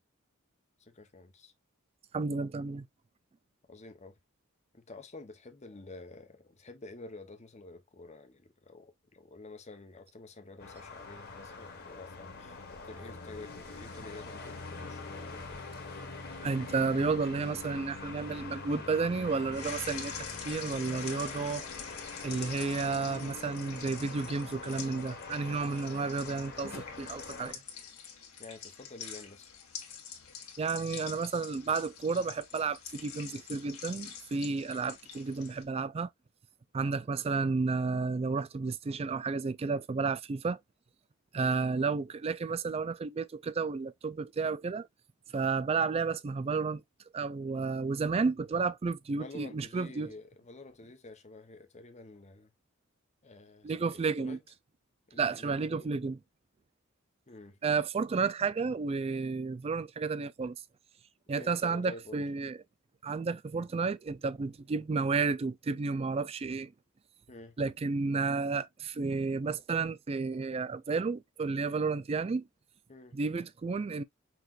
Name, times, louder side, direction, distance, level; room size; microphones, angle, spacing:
voice 1, 0.8-1.5 3.7-4.1 4.7-15.6 28.4-29.5 41.3-41.6 49.2-52.5 53.2-54.4 55.1-55.9 57.3-57.6 61.3-62.2 67.3-67.6 72.9-73.2, left 2 dB, 30° left, 0.8 m, -49 dB
voice 2, 2.1-2.9 16.4-20.1 20.4-21.6 22.2-27.6 30.6-36.1 36.7-40.6 41.3-44.9 45.3-46.8 47.1-50.1 53.6-54.4 55.2-56.2 57.6-60.6 61.3-62.6 63.0-66.7 67.6-72.4 73.1-74.0, right 4 dB, 30° right, 0.3 m, -32 dB
sound 1, 10.6-27.5, left 3 dB, 50° left, 1.4 m, -44 dB
sound 2, 19.5-35.6, left 7 dB, 80° left, 1.6 m, -46 dB
5.9 x 3.2 x 2.4 m
head